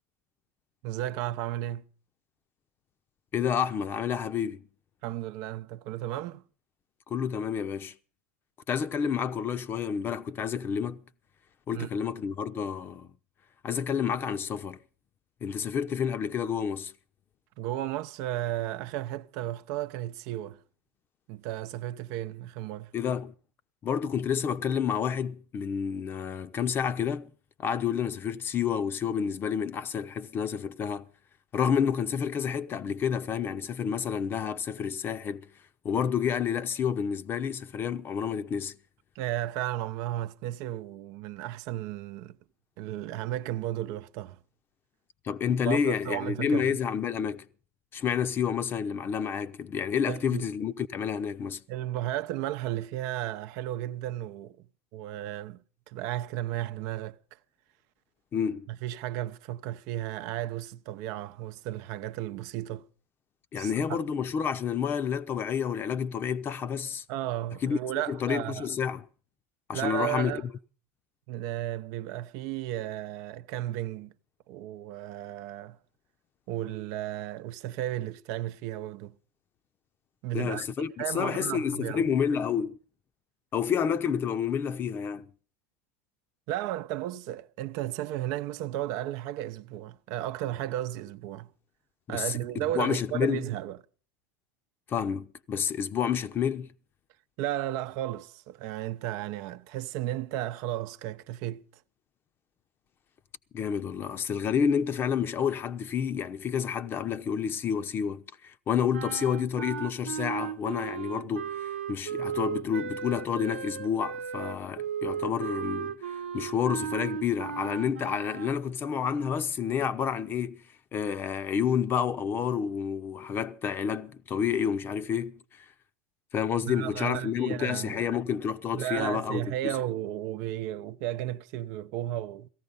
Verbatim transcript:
ازيك يا عارف عامل ايه؟ ايه ده يا احمد؟ عامل ايه يا حبيبي؟ الحمد لله، انت كله تمام؟ كله تمام يا باشا. كنت عايز اتكلم معاك والله شويه، امبارح كنت عايز اكلمك، قلت مم. اكلمك النهارده. عايز اتكلم معاك عن السفر. انت سافرت فين قبل كده جوه مصر؟ جوه مصر، آه، اخر حتة رحتها كانت سيوة. انت سافرت فين اخر مرة؟ ايه ده؟ برضو كنت لسه بتكلم مع واحد من آه، كام ساعه كده، قعد يقول لي انا سافرت سيوه، وسيوه بالنسبه لي من احسن الحتت اللي انا سافرتها، رغم انه كان سافر كذا حته قبل كده، فاهم يعني؟ سافر مثلا دهب، سافر الساحل، وبرضه جه قال لي لا، سيوه بالنسبه لي سفريه عمرها ما تتنسي. هي فعلا عمرها ما تتنسي، ومن احسن الاماكن برضه اللي رحتها. طب انت ليه مناظر يعني طبيعتها ليه كده. مميزها عن باقي الاماكن؟ اشمعنى سيوه مثلا اللي معلقه معاك كده؟ يعني ايه الاكتيفيتيز اللي ممكن تعملها هناك مثلا؟ البحيرات المالحة اللي فيها حلوة جدا و... وتبقى قاعد كده مريح دماغك. امم. مفيش حاجة بتفكر فيها، قاعد وسط الطبيعة، وسط الحاجات البسيطة. يعني هي برضو مشهوره عشان المايه اللي هي الطبيعيه والعلاج الطبيعي بتاعها بس؟ اه اكيد مش سافر ولا. طريق اتناشر ساعه لا عشان اروح لا لا اعمل لا. كده. ده بيبقى فيه آه، كامبينج و... آه، وال... آه، والسفاري اللي بتتعمل فيها برضه بتبقى لا السفاري، بس انا معتمدة بحس على ان السفاري الطبيعة. ممله قوي، او في اماكن بتبقى ممله فيها يعني. لا، ما انت بص، انت هتسافر هناك مثلا تقعد اقل حاجة اسبوع، آه، اكتر حاجة قصدي اسبوع. آه، بس اللي بيزود اسبوع عن مش الاسبوع ده هتمل؟ بيزهق بقى. فاهمك، بس اسبوع مش هتمل؟ لا لا لا خالص، يعني انت يعني تحس ان انت خلاص ك- اكتفيت. جامد والله. اصل الغريب ان انت فعلا مش اول حد فيه، يعني في كذا حد قبلك يقول لي سيوه سيوه، وانا اقول طب سيوه دي طريق اتناشر ساعه، وانا يعني برضو مش هتقعد بترو- بتقول هتقعد هناك اسبوع، فيعتبر م- مشوار وسفريه كبيره، على ان انت على اللي انا كنت سامعه عنها، بس ان هي عباره عن ايه؟ آه عيون بقى وآوار وحاجات علاج طبيعي ومش عارف ايه. فاهم لا قصدي؟ ما كنتش لا اعرف لا ان هي منطقه فيها. سياحيه ممكن تروح تقعد لا فيها لا، بقى سياحية وتتبسط. و- وبي... وفي أجانب كتير بيروحوها.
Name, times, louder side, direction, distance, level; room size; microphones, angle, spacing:
voice 1, 0.8-1.8 5.0-6.4 11.7-11.9 17.6-20.6 21.3-22.9 39.1-42.4 42.8-44.4 45.7-46.8 50.1-50.5 51.7-54.7 54.9-55.6 55.9-57.2 58.7-62.8 63.6-64.0 67.1-68.7 69.7-70.4 71.3-74.1 74.5-75.8 76.5-79.2 80.2-80.7 81.0-82.0 86.5-91.5 92.1-93.8 97.4-101.6 126.6-128.1 128.7-132.5, right 13 dB, 60° right, 0.7 m, -34 dB
voice 2, 3.3-4.6 7.1-7.9 8.7-11.0 11.7-13.1 13.6-14.8 15.4-16.9 22.9-23.3 23.8-27.3 27.6-31.0 31.5-35.5 35.8-38.8 45.2-47.4 47.9-51.6 58.3-58.7 63.5-67.0 67.6-67.8 68.1-69.0 69.7-70.5 80.3-82.8 83.5-85.3 92.1-93.4 94.9-96.7 103.5-120.6 120.9-125.6 126.3-129.7, left 7 dB, 35° left, 0.8 m, -29 dB
sound 1, 108.9-118.6, right 8 dB, 90° right, 0.9 m, -36 dB
17.0 x 14.5 x 5.4 m
hypercardioid pair, 90°, 6 cm